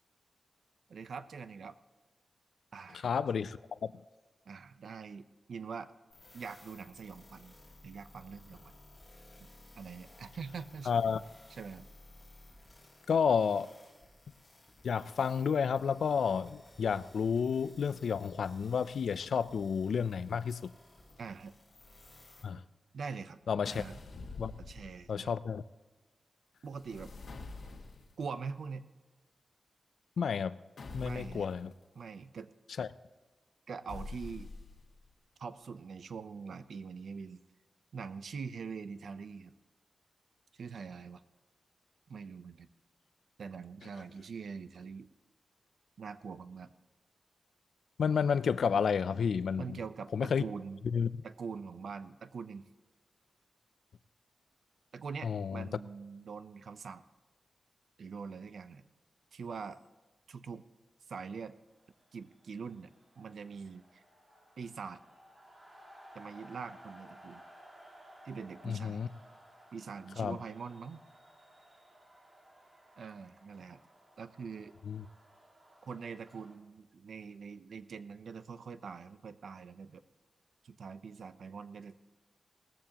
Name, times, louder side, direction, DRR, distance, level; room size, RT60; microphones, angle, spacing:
voice 1, 0.9-1.8 2.7-3.1 4.5-5.9 6.3-7.5 7.8-8.7 9.8-11.2 11.5-11.9 21.2-21.5 22.9-23.4 23.7-24.0 24.6-25.3 26.6-27.1 28.2-28.9 31.0-31.5 31.9-32.5 33.7-34.5 35.4-37.4 37.9-39.5 40.5-41.2 42.1-42.7 43.4-45.1 46.0-46.7 49.6-50.8 51.2-52.7 54.9-57.0 58.0-58.8 59.3-59.8 60.3-60.6 61.1-61.6 62.1-62.9 63.2-64.0 64.6-65.0 66.1-67.4 68.2-69.0 69.7-71.0 73.0-73.8 74.2-74.8 75.9-80.0 80.6-81.9, right 5 dB, 70° right, 12 dB, 0.6 m, -44 dB
voice 2, 2.9-3.9 10.9-11.2 13.1-13.7 14.8-20.7 22.4-22.6 23.5-23.8 24.4-24.5 25.1-25.6 30.2-30.6 30.9-31.7 32.8-32.9 48.0-49.8 50.1-50.4 50.9-51.1 55.2-55.7 68.6-69.1 70.2-70.4 74.9-75.0, left 6 dB, 80° left, 15 dB, 0.4 m, -31 dB
sound 1, 6.1-22.4, left 1 dB, 15° left, 4.1 m, -58 dB
sound 2, 23.6-25.3 26.7-28.2 30.8-31.6 33.9-35.0, left 3 dB, 65° left, 1.7 m, -46 dB
sound 3, 61.8-76.6, equal, 40° right, 2.4 m, -58 dB
18.5 x 14.0 x 2.9 m, 1.3 s
wide cardioid pair, 160°, 0 cm